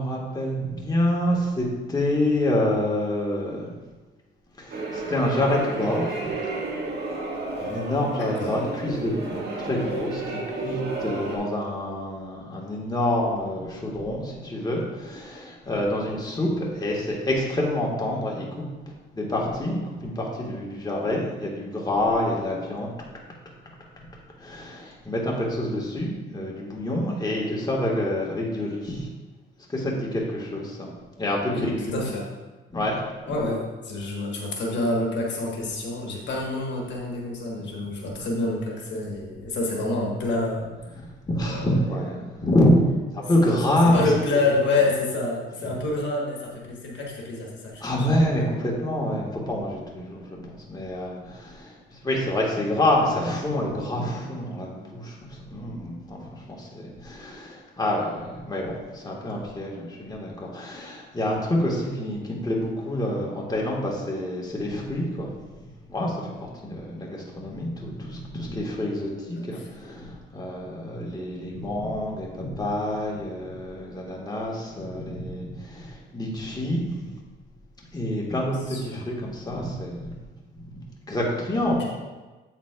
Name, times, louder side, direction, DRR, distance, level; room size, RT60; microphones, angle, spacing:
voice 1, 0.0-3.7 4.6-6.3 7.6-18.6 19.1-22.9 24.4-29.1 29.7-30.9 31.2-32.0 32.7-33.0 41.0-42.8 43.1-44.1 44.5-44.6 47.8-65.5 65.9-77.0 77.9-80.1 80.5-80.6 81.1-81.8, left 1 dB, 20° left, -3 dB, 1.7 m, -27 dB
sound 1, 4.7-11.4, right 2 dB, 55° right, 1.8 m, -31 dB
voice 2, 8.1-8.6 31.5-32.3 33.3-40.7 41.4-41.7 42.2-42.3 43.4-43.6 43.8-48.1 69.5-69.8 78.3-79.1 81.6-81.8, left 2 dB, 65° left, -1 dB, 1.5 m, -28 dB
8.1 x 7.3 x 2.4 m, 1.2 s
cardioid pair, 90°, 20 cm